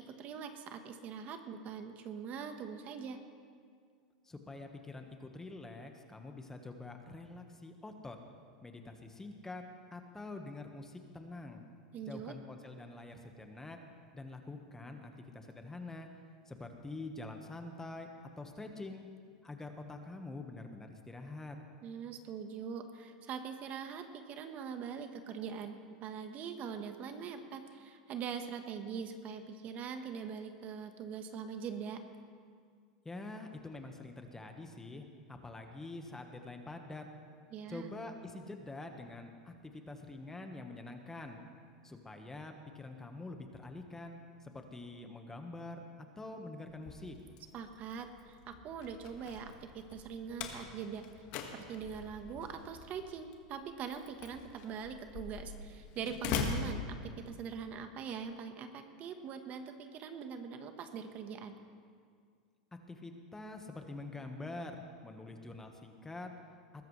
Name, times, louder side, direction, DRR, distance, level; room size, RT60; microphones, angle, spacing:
voice 1, 0.0-3.2 11.9-12.3 21.8-32.0 37.5-37.9 47.5-51.0 51.4-61.5, right 6 dB, 40° right, 7 dB, 1.3 m, -43 dB
voice 2, 4.2-8.2 8.6-9.6 9.9-11.6 12.0-13.8 14.1-16.1 16.5-18.1 18.4-19.0 19.4-21.6 33.0-37.0 37.7-41.4 41.8-45.8 46.2-47.2 62.9-66.3, left 2 dB, 10° left, 4 dB, 1.4 m, -46 dB
Slam, 46.7-57.6, left 6 dB, 55° left, 1.8 m, -43 dB
21.0 x 13.0 x 3.3 m, 2.1 s
hypercardioid pair, 110°, 4 cm